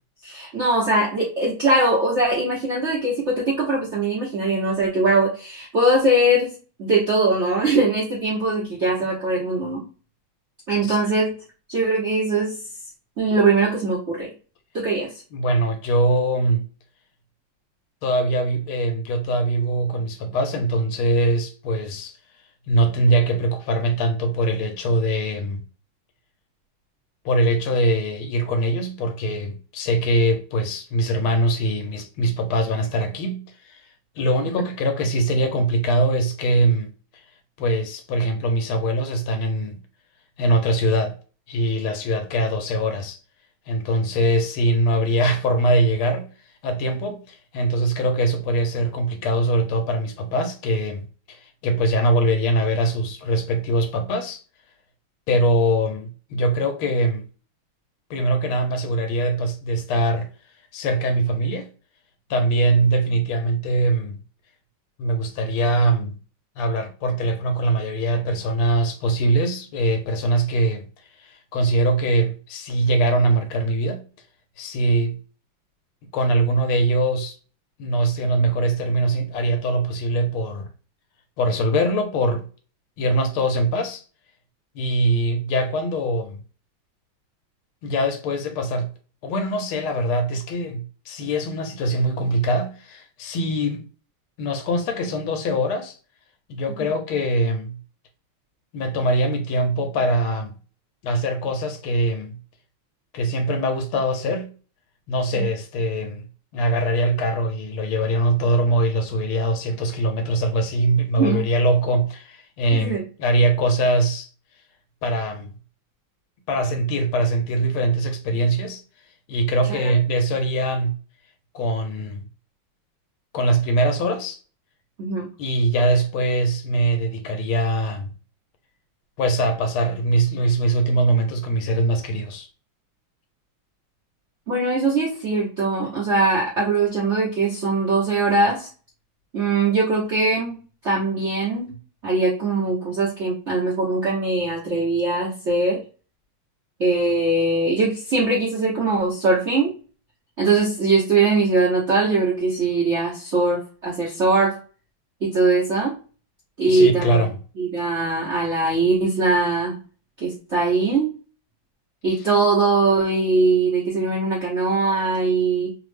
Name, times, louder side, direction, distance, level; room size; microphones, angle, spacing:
voice 1, 0.2-9.9 10.7-11.4 11.7-12.6 13.2-14.3 14.7-15.1 105.3-105.5 111.2-111.4 112.7-113.0 119.7-119.9 125.0-125.3 134.5-138.7 139.3-140.6 140.8-141.7 142.0-145.8 146.8-149.7 150.4-154.6 155.2-156.0 156.6-157.2 157.6-159.8 160.2-161.1 162.0-165.8, right 3 dB, 65° right, 0.7 m, -21 dB
voice 2, 15.3-16.6 18.0-22.2 22.7-25.6 27.2-33.8 34.2-36.9 37.6-39.8 40.4-41.1 41.5-43.2 43.7-46.3 46.6-54.4 55.3-57.2 58.1-60.3 60.7-61.7 62.3-64.2 65.0-66.1 66.6-70.9 71.2-74.0 74.6-75.2 76.1-77.4 77.8-80.7 81.4-82.4 83.0-84.0 84.7-86.4 87.8-88.9 89.2-93.8 94.4-96.0 96.5-97.7 98.7-100.5 101.0-102.4 103.1-104.5 105.1-106.2 106.5-114.3 115.0-115.5 116.5-118.8 119.3-121.0 121.5-122.2 123.3-124.4 125.4-128.1 129.2-132.5 156.7-157.3, right 1 dB, 80° left, 1.5 m, -22 dB
3.5 x 2.0 x 3.2 m
omnidirectional pair, 2.3 m